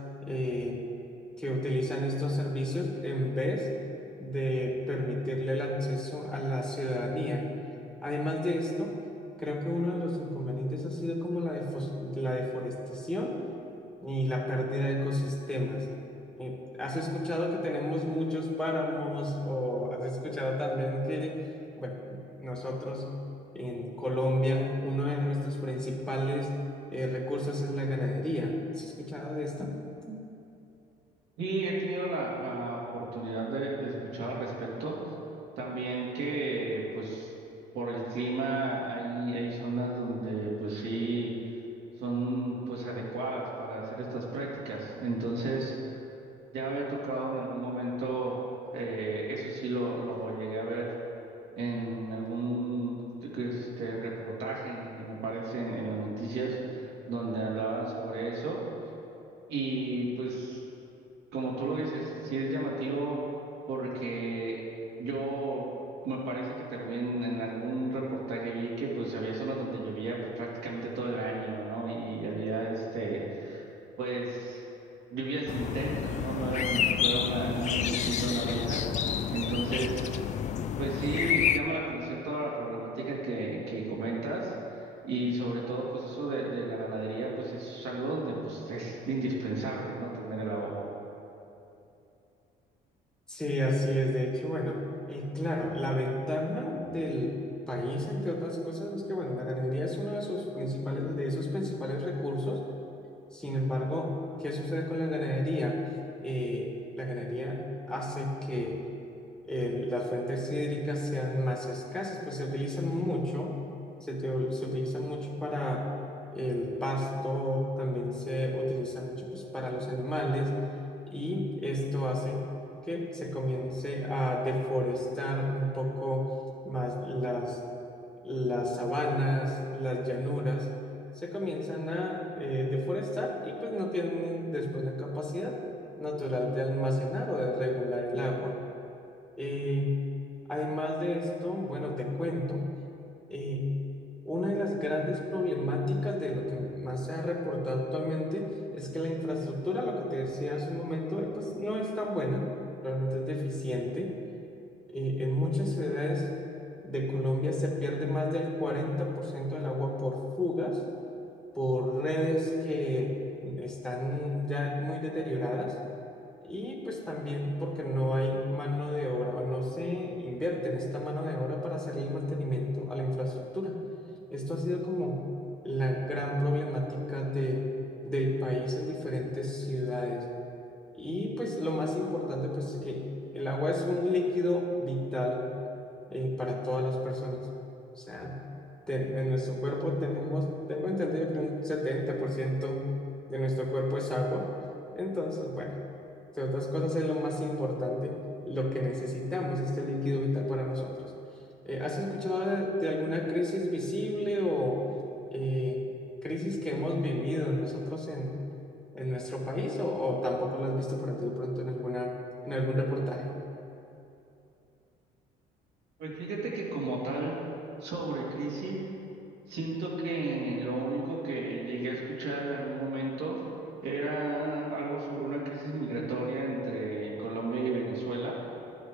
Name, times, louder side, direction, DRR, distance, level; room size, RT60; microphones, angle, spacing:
voice 1, 0.2-0.8 1.4-3.7 4.2-7.5 8.0-8.9 9.4-13.4 14.0-15.9 16.4-21.4 21.8-23.1 23.5-26.5 26.9-30.2 93.3-94.8 95.1-97.3 97.7-102.6 103.3-104.1 104.4-105.8 106.2-108.8 109.5-113.5 114.0-115.9 116.3-120.6 121.1-122.4 122.8-126.3 126.6-127.6 128.2-130.7 131.1-135.6 136.0-138.6 139.4-139.9 140.5-142.6 143.3-143.7 144.2-152.5 152.8-154.1 154.9-156.3 156.8-160.8 161.5-163.1 163.4-165.8 166.4-173.8 174.3-175.2 175.6-177.6 178.0-180.3 180.9-183.0 183.3-185.5 186.1-187.4 188.0-188.4 188.9-192.9 193.3-194.5 194.9-195.8 196.3-198.2 198.5-201.1 201.6-204.8 205.3-205.9 206.2-208.3 208.9-212.1 212.4-213.4, left 1 dB, 5° left, -2 dB, 1.4 m, -31 dB
voice 2, 31.4-35.0 35.6-37.3 37.7-41.3 42.0-46.0 46.5-48.3 48.7-50.9 51.6-58.6 59.5-60.6 61.3-63.2 63.7-64.6 65.0-65.7 66.0-73.6 74.0-74.6 75.1-78.8 79.3-80.1 80.8-90.7 216.0-217.3 217.8-218.8 219.5-223.4 223.8-228.3, right 2 dB, 85° right, -4 dB, 2.3 m, -33 dB
sound 1, 75.5-81.6, left 9 dB, 45° left, 0.4 m, -29 dB
11.5 x 8.7 x 3.6 m, 2.8 s
cardioid pair, 110°, 17 cm